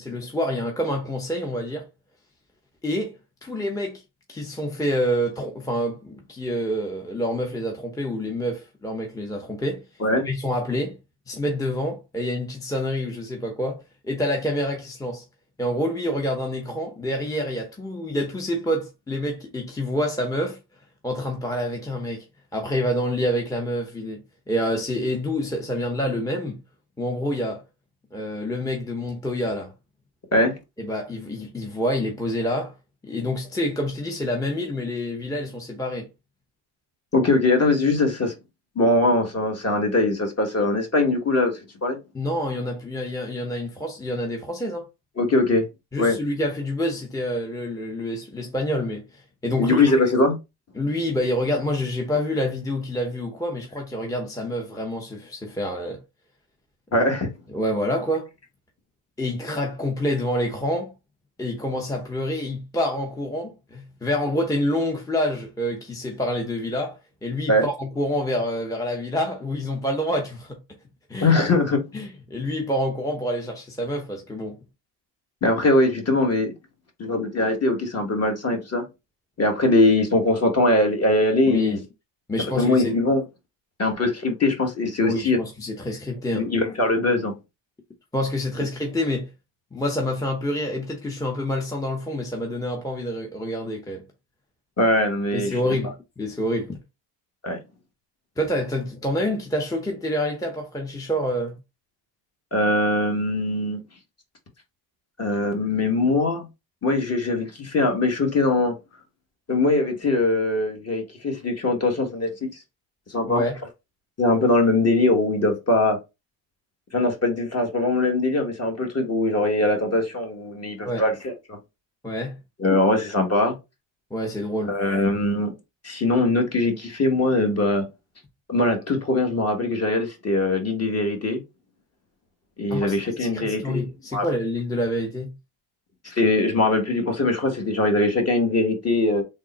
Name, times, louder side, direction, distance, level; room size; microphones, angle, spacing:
voice 1, 0.0-1.9 2.8-4.0 4.3-9.8 10.2-11.0 11.3-15.2 15.6-20.6 21.0-22.3 22.5-26.6 27.0-27.6 28.1-29.7 30.8-32.7 33.0-36.1 42.1-44.9 45.9-49.8 50.8-56.0 57.5-58.3 59.2-60.9 61.4-70.6 71.1-71.3 71.9-74.6 81.5-81.8 82.3-83.0 85.0-86.5 88.1-89.3 89.7-94.0 95.3-96.8 98.4-101.6 113.3-113.6 120.8-121.0 122.0-122.4 124.1-124.8 132.7-135.3, left 1 dB, 5° left, 0.7 m, -27 dB
voice 2, 37.1-38.3 38.7-42.0 45.2-45.6 46.0-46.2 49.6-50.3 56.9-57.3 67.5-67.7 71.2-71.8 75.4-76.5 77.0-78.8 79.4-81.8 82.6-83.2 83.8-85.4 86.3-87.3 94.8-95.6 97.4-97.6 102.5-103.8 105.2-106.5 106.8-108.8 109.5-112.5 113.1-113.4 114.2-116.0 116.9-121.6 122.6-123.5 124.7-125.5 125.8-127.8 128.5-131.4 132.6-134.3 136.0-139.2, left 2 dB, 30° left, 1.2 m, -21 dB
3.6 x 2.1 x 3.9 m
cardioid pair, 95°, 49 cm